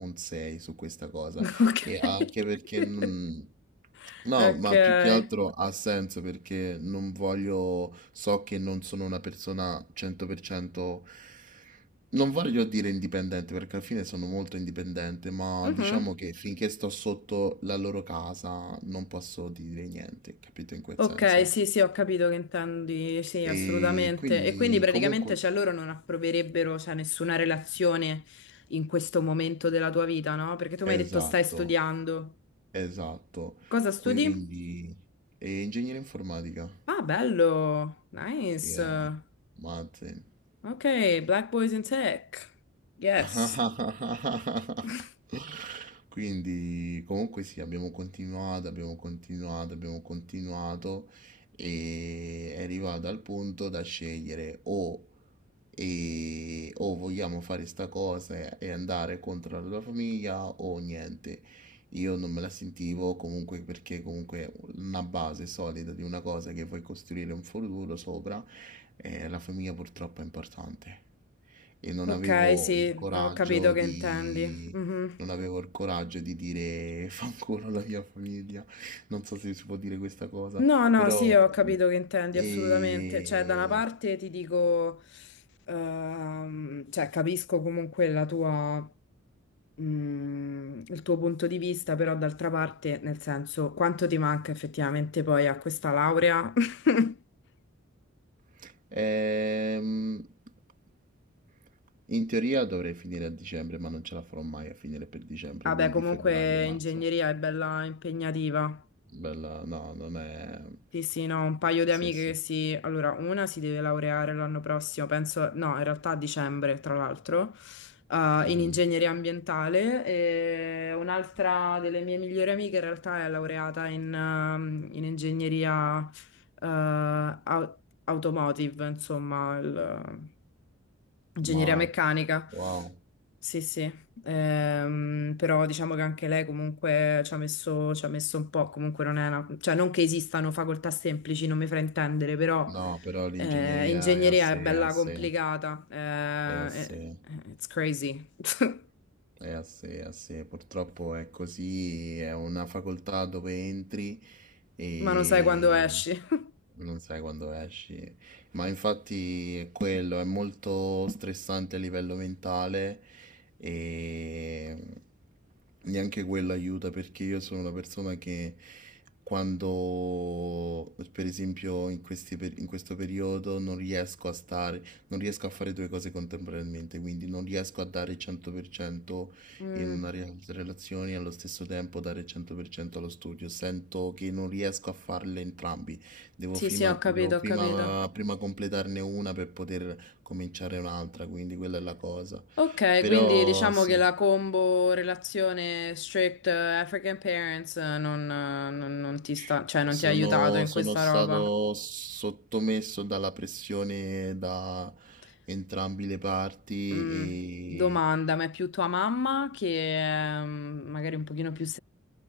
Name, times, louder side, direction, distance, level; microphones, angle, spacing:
voice 1, 0.0-3.5 4.2-11.8 12.1-21.5 23.4-25.4 30.9-31.7 32.7-33.7 34.0-35.0 35.4-36.8 38.6-39.1 39.6-40.3 43.2-55.1 55.8-71.0 71.5-74.8 75.2-80.7 81.0-81.8 82.3-83.8 98.6-100.3 102.1-107.0 109.1-110.8 112.0-112.1 118.4-118.8 131.4-131.9 132.5-133.0 142.7-145.3 146.5-147.2 149.4-155.8 156.8-165.0 165.8-169.0 169.3-192.6 193.0-194.0 199.4-199.6 199.9-208.0, right 2 dB, 45° right, 2.3 m, -34 dB
voice 2, 1.4-2.3 2.8-3.1 4.0-5.2 15.6-16.1 21.0-28.2 28.7-32.3 33.7-34.5 36.9-39.2 40.6-42.5 43.0-43.4 44.8-45.0 72.1-75.2 80.6-85.0 85.7-88.9 89.8-97.2 105.6-108.8 110.9-126.2 126.6-127.8 128.1-130.3 131.4-132.5 133.4-142.8 143.4-146.9 147.3-148.8 155.0-156.5 179.6-180.0 186.6-187.9 192.6-201.4 206.9-207.3 207.7-211.8, left 6 dB, 60° left, 0.5 m, -27 dB
head